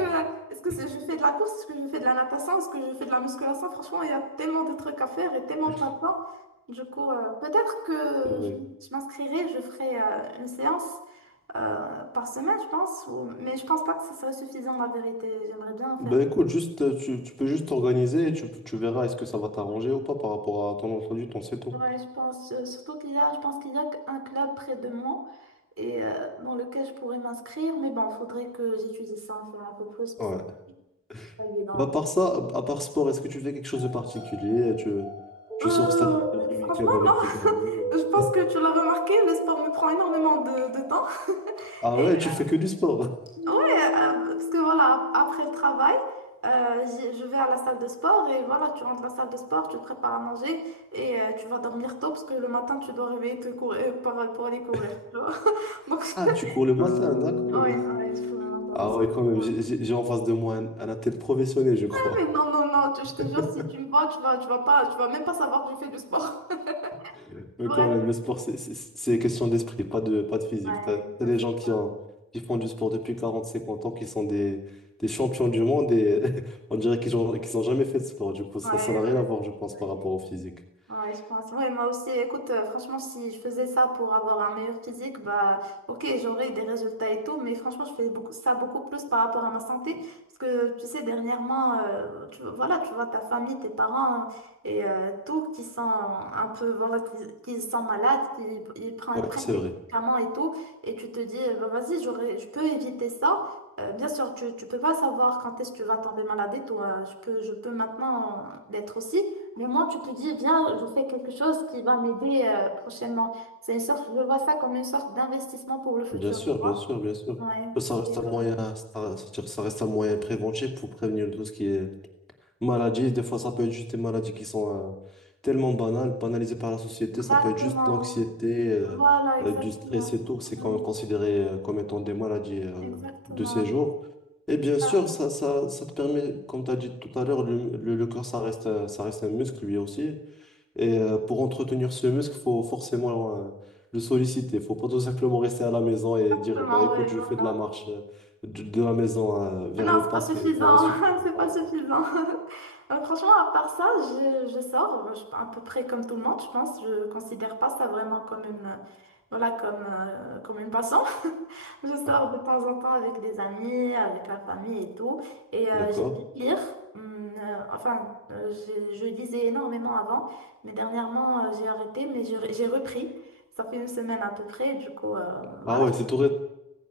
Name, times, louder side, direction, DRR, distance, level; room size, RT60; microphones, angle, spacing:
voice 1, 0.0-6.3 6.7-10.9 11.5-16.1 21.7-25.2 25.8-30.1 31.4-31.9 35.6-42.4 43.5-46.1 46.4-56.4 57.5-58.8 59.4-59.5 61.9-63.4 63.7-67.1 67.6-67.9 70.7-71.0 71.6-71.7 78.6-79.2 79.8-79.9 80.9-90.1 90.4-99.6 99.9-103.5 103.8-116.7 117.4-117.8 118.0-118.4 127.1-128.1 128.9-130.1 130.6-130.8 132.8-133.8 134.8-135.1 146.6-147.5 149.8-158.8 159.3-166.0 166.4-170.3 170.6-173.1 173.6-175.9, right 1 dB, 70° right, 6 dB, 3.7 m, -27 dB
voice 2, 8.2-8.6 16.0-21.7 30.2-30.4 31.1-31.3 31.7-35.1 35.6-36.1 36.3-37.9 38.2-38.3 41.8-43.1 56.2-56.3 56.5-57.7 58.7-62.2 63.4-63.5 67.3-71.9 72.3-74.6 75.0-80.5 99.1-99.7 116.1-117.4 117.8-121.9 122.6-124.9 125.4-129.0 129.4-133.9 134.5-140.2 140.8-143.5 143.9-148.0 148.4-150.8 151.1-151.5 165.7-166.1 175.6-176.3, left 2 dB, ahead, 0 dB, 2.7 m, -27 dB
sound 1, 33.7-45.8, left 1 dB, 25° right, 6.7 m, -33 dB
Bass guitar, 56.8-60.9, left 3 dB, 60° left, 1.1 m, -31 dB
18.0 x 16.5 x 9.8 m, 0.89 s
head